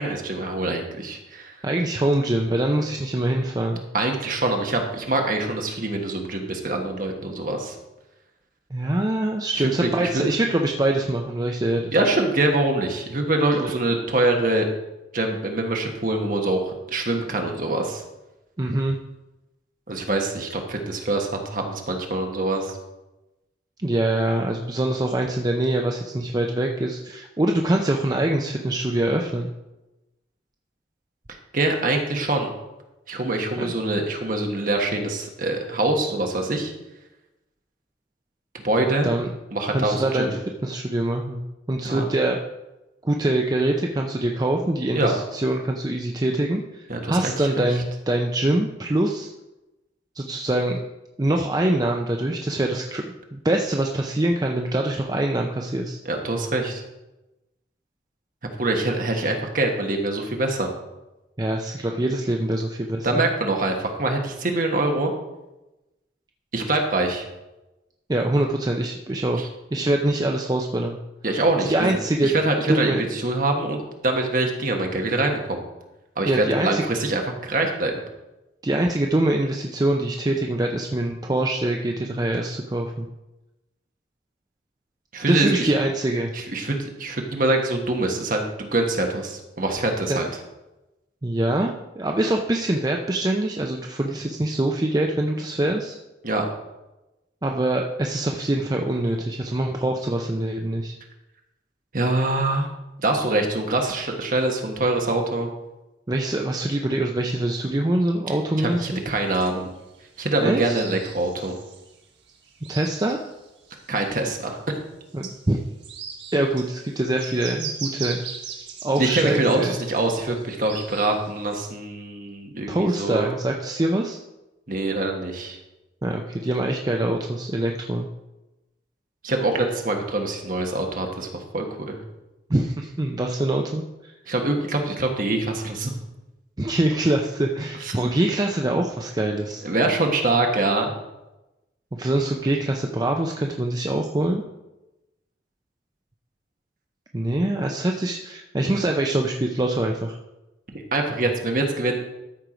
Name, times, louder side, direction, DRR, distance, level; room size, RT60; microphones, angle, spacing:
voice 1, 0.0-1.6 3.9-7.7 9.5-10.2 11.9-14.7 15.1-18.0 19.9-22.8 31.5-32.5 33.1-36.7 38.5-39.1 39.5-40.4 41.8-42.2 44.9-45.1 46.9-47.7 56.0-56.8 58.6-60.7 63.0-65.1 66.5-67.2 69.4-69.5 71.2-71.9 72.2-75.6 76.2-77.9 85.1-85.7 86.3-90.3 96.2-96.4 101.9-102.7 103.0-105.5 108.6-109.7 110.2-111.5 113.9-114.8 119.0-123.3 124.7-125.6 129.2-132.0 134.3-135.9 137.8-137.9 139.6-140.9 150.7-152.0, right 2 dB, 45° right, 3 dB, 1.4 m, -24 dB
voice 2, 1.6-3.9 8.7-12.0 18.6-19.0 23.8-29.5 33.6-33.7 39.0-39.3 39.7-40.3 40.6-41.4 41.7-42.4 43.0-49.3 50.2-50.8 51.2-56.0 61.4-63.3 68.1-69.4 69.7-71.0 71.6-72.3 72.7-73.0 76.3-76.8 78.6-83.1 85.3-86.3 90.1-90.2 91.2-96.0 97.4-101.0 106.1-108.9 110.4-110.8 112.7-113.2 115.1-115.6 116.3-118.2 118.8-119.8 122.7-124.2 126.0-128.1 132.5-133.8 136.6-139.6 141.9-144.4 147.1-150.2, right 1 dB, 20° right, 2 dB, 0.5 m, -24 dB
sound 1, 108.8-114.2 114.6-114.7 115.1-121.7, right 6 dB, 80° right, 1.3 m, -39 dB
13.0 x 4.6 x 5.1 m, 0.99 s
head